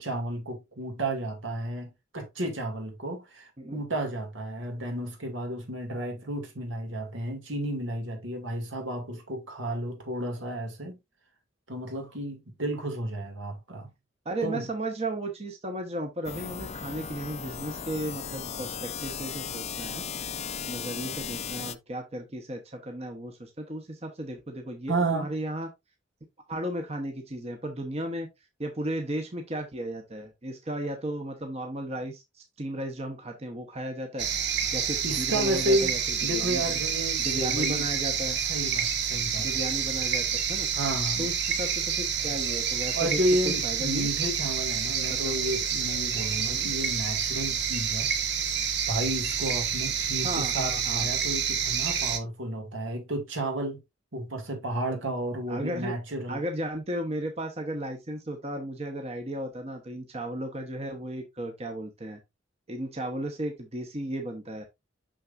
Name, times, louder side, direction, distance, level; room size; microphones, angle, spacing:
voice 1, 0.0-11.0 11.7-13.9 14.4-14.7 24.9-25.3 35.0-35.9 36.2-37.9 38.5-39.5 40.7-41.3 42.9-48.1 48.9-53.8 54.1-56.4, right 1 dB, 80° right, 2.4 m, -32 dB
voice 2, 14.2-20.0 20.7-25.7 26.5-28.3 28.6-34.3 34.7-36.0 36.3-36.8 37.2-38.4 39.4-40.7 41.2-43.2 43.4-44.1 45.1-45.4 46.4-46.7 50.2-51.1 55.5-55.9 56.3-62.2 62.7-64.6, right 1 dB, 35° right, 1.1 m, -35 dB
sound 1, 16.2-21.7, left 7 dB, 35° left, 0.5 m, -36 dB
sound 2, 34.2-52.2, right 7 dB, 60° right, 1.0 m, -28 dB
6.3 x 6.2 x 2.6 m
head